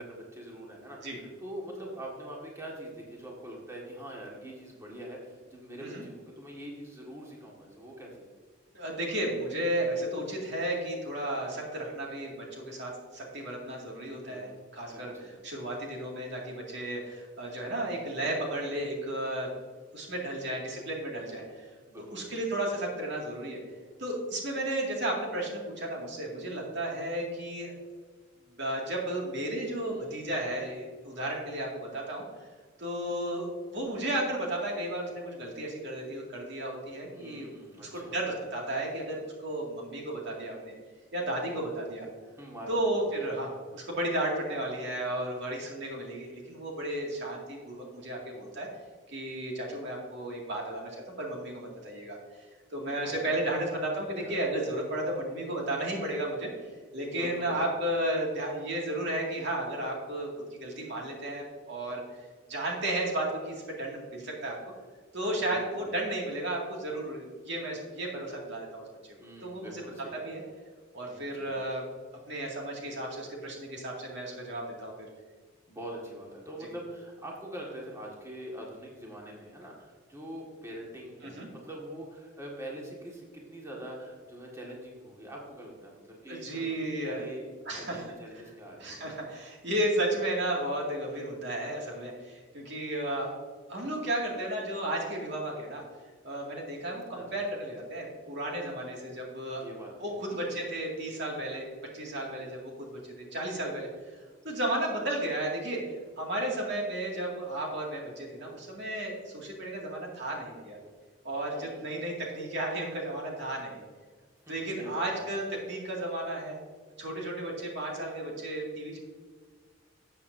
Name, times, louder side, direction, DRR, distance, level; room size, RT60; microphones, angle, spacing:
voice 1, 0.0-8.3 14.2-14.6 14.9-15.4 20.3-20.7 21.9-22.4 29.8-30.2 37.1-38.2 42.4-43.0 53.0-53.3 54.0-54.4 57.1-57.8 65.4-65.9 69.2-70.1 71.0-71.5 75.7-89.2 97.1-97.4 99.5-100.5 111.5-111.8 114.4-115.3, right 1 dB, 15° right, -3 dB, 1.8 m, -44 dB
voice 2, 8.7-19.5 19.9-21.7 22.1-23.6 24.0-27.7 28.6-32.2 32.8-40.7 41.1-42.1 42.7-48.7 49.1-52.2 52.7-56.5 56.9-62.0 62.5-64.6 65.1-68.8 69.4-69.8 70.1-70.4 70.9-71.8 72.3-74.9 76.6-76.7 81.2-81.5 86.3-87.3 87.7-88.0 88.8-93.4 93.7-95.8 96.2-99.7 100.0-101.7 101.9-103.9 104.4-105.8 106.2-110.8 111.2-113.8 114.5-116.6 117.0-119.0, right 1 dB, 65° right, -2 dB, 2.3 m, -33 dB
13.0 x 7.7 x 2.7 m, 1.5 s
head